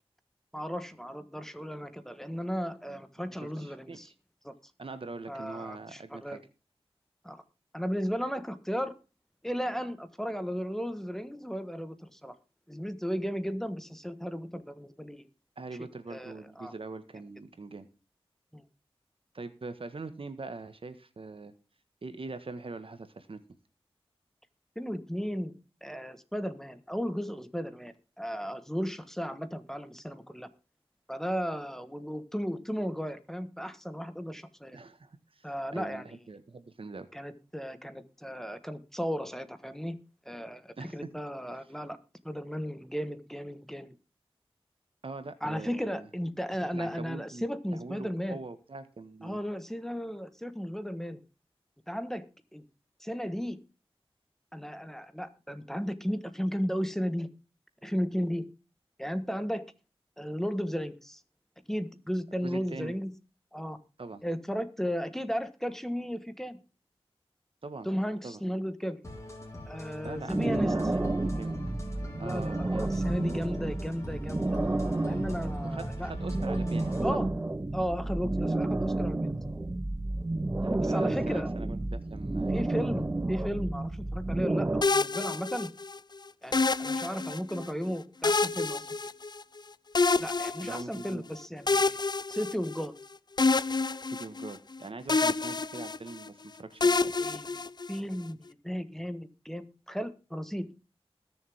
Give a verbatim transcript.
ما اعرفش، ما اقدرش اقول انا كده لان انا آه، ما اتفرجتش على لورد اوف ذا رينجز ماشي. بالظبط. انا اقدر اقول لك ان هو ما عنديش اجمد حاجه. حريه. آه. انا بالنسبه لي انا كاختيار الى ان اتفرج على لورد اوف ذا رينجز هو يبقى هاري بوتر الصراحه. سبيريت واي جامد جدا بس سلسله هاري بوتر ده بالنسبه لي هاري شيء بوتر برضو اه, الجزء آه الاول جامد كان جدا. كان جامد. مم. طيب في ألفين واثنين بقى شايف آه، ايه ايه الافلام الحلوه اللي حصلت في ألفين واثنين؟ ألفين واثنين آه سبايدر مان، اول جزء سبايدر مان، آه ظهور الشخصيه عامه في عالم السينما كلها. فده وتوم وتوم ماجواير فاهم، فاحسن واحد ادى الشخصيه. فلا ايوه انا بحب يعني بحب الفيلم ده أوي. كانت كانت كانت ثوره ساعتها فاهمني. آه، فكره بقى لا لا سبايدر مان جامد جامد جامد. اه لا على فكره آه، انت انا مع انا أنا- كونهم سيبك من تحوله سبايدر مان. بقوه وبتاع اه كان. لا لا سي- لا لا لا، سيبك من سبايدر مان. انت عندك السنه دي، انا انا لا ده انت عندك كميه افلام جامده قوي السنه دي ألفين واثنين دي. يعني انت عندك لورد اوف ذا رينجز، اكيد الجزء الثاني الجزء لورد اوف ذا التاني رينجز. اه طبعا اتفرجت آه، اكيد عارف كاتش مي اف يو كان، توم طبعا هانكس طبعا. ليوناردو دي كابري. لا آه لا ذا بيانست. جامد. لا لا اه لا لا السنه دي جامده جامده جامده. مع ان انا وخد لا خد اوسكار على بيانست. اه اه اخد اوسكار، اخد اوسكار على البيت. لا بس على لا فكره بيانست انا برضه في افلام في آه، فيلم في فيلم ما اعرفش اتفرجت عليه ولا لا، هو بالنسبه لي عامه يعني انا مش عارف، انا ممكن اقيمه كاحسن فيلم اصلا. لا يعني مش لا احسن ممكن فيلم بس يعني سيتي اوف جاد. سيتي اوف جاد. يعني عايز اقول لك انا سمعت كتير على الفيلم بس ما اتفرجتش عليه للاسف. الفيلم ده جامد جامد. تخيل برازيل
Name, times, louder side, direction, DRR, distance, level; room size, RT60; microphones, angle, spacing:
voice 1, 0.5-4.1 4.4-4.5 5.3-6.4 7.2-7.4 7.7-8.9 9.4-12.3 12.7-15.2 16.1-16.7 18.5-18.6 24.7-25.5 25.8-30.5 31.1-34.8 35.4-36.1 37.1-40.0 40.2-42.0 42.2-43.9 45.4-48.4 49.2-51.2 51.9-52.2 52.5-52.6 53.0-53.6 54.5-57.3 57.8-58.5 59.0-59.6 60.2-61.2 61.7-63.1 63.5-63.8 64.2-66.6 67.8-69.0 69.7-70.8 72.2-74.5 75.1-76.1 77.0-77.3 77.7-79.3 80.8-81.5 82.5-85.7 86.4-88.9 90.2-92.0 92.3-92.9 97.2-97.6 97.9-100.7, equal, 5° left, 11 dB, 1.4 m, -35 dB
voice 2, 3.4-4.1 4.8-6.4 15.6-17.9 19.3-21.5 22.0-23.4 34.7-37.1 40.8-41.1 45.0-46.1 46.7-47.5 47.7-49.4 62.4-62.9 64.0-64.2 67.6-67.9 68.2-68.4 70.0-71.6 72.2-73.4 75.6-77.2 78.4-78.5 80.6-82.7 90.6-91.2 94.0-97.2, right 3 dB, 65° right, 11 dB, 1.5 m, -42 dB
sound 1, 69.0-77.0, left 1 dB, 30° left, 4.2 m, -44 dB
sound 2, 70.3-84.8, right 2 dB, 20° right, 0.6 m, -31 dB
sound 3, 84.8-86.0 86.5-87.7 88.2-89.6 89.9-91.1 91.7-93.0 93.4-94.8 95.1-96.3 96.8-98.2, left 3 dB, 45° left, 0.5 m, -28 dB
20.5 x 7.1 x 3.6 m, 0.32 s
wide cardioid pair, 85°, 10 cm